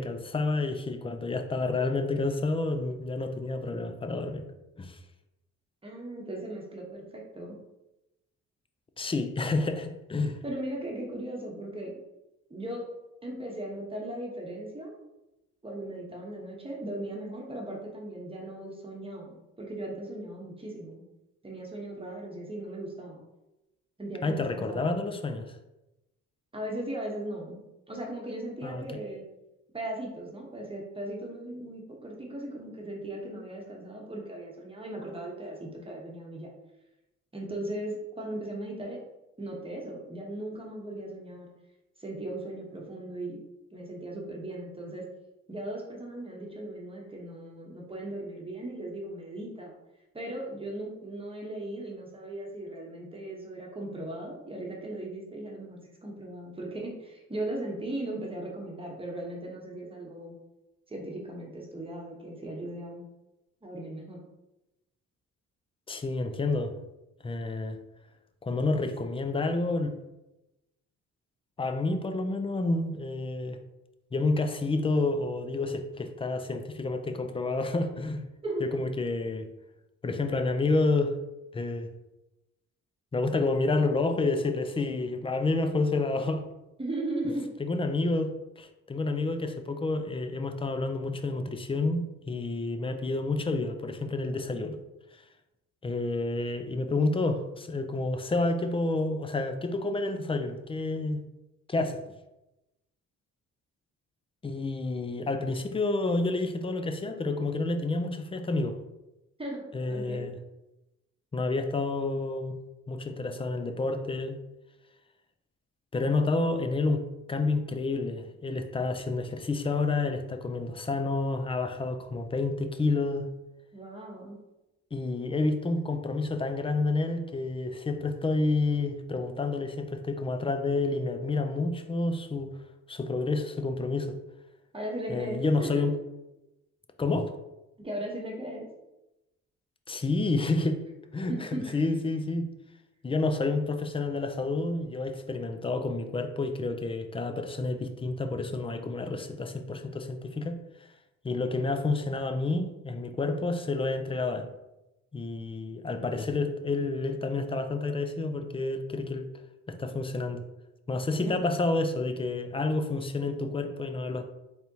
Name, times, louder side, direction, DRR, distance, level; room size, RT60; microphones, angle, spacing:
voice 1, 0.0-4.5 4.8-5.0 9.0-10.4 24.2-25.6 28.6-29.0 65.9-66.8 67.2-67.8 68.4-70.0 71.6-73.6 74.1-78.3 78.6-79.5 80.0-81.2 81.5-81.9 83.1-86.5 87.6-94.8 95.8-101.2 101.7-102.0 104.4-108.8 109.7-110.4 111.3-112.6 112.9-114.4 115.9-123.3 124.9-132.5 132.9-134.2 135.1-136.0 137.0-137.3 139.9-140.8 141.1-142.5 143.0-150.6 151.2-154.5 155.1-159.3 159.7-160.4 160.9-164.2, left 3 dB, 20° left, 8 dB, 0.4 m, -29 dB
voice 2, 5.8-7.6 10.4-12.0 12.5-12.9 13.2-14.9 15.6-21.0 21.4-23.2 24.0-24.9 26.5-29.2 29.7-36.5 37.3-39.0 39.4-41.5 42.0-43.4 43.7-45.1 45.5-49.8 50.1-60.4 60.9-63.1 63.6-64.3 78.4-78.7 86.8-87.5 109.4-110.2 123.7-124.4 134.7-135.7 137.8-138.7 141.3-141.8 161.2-161.4, right 1 dB, 20° right, -1 dB, 1.1 m, -37 dB
4.2 x 3.5 x 2.8 m, 0.96 s
cardioid pair, 90°, 30 cm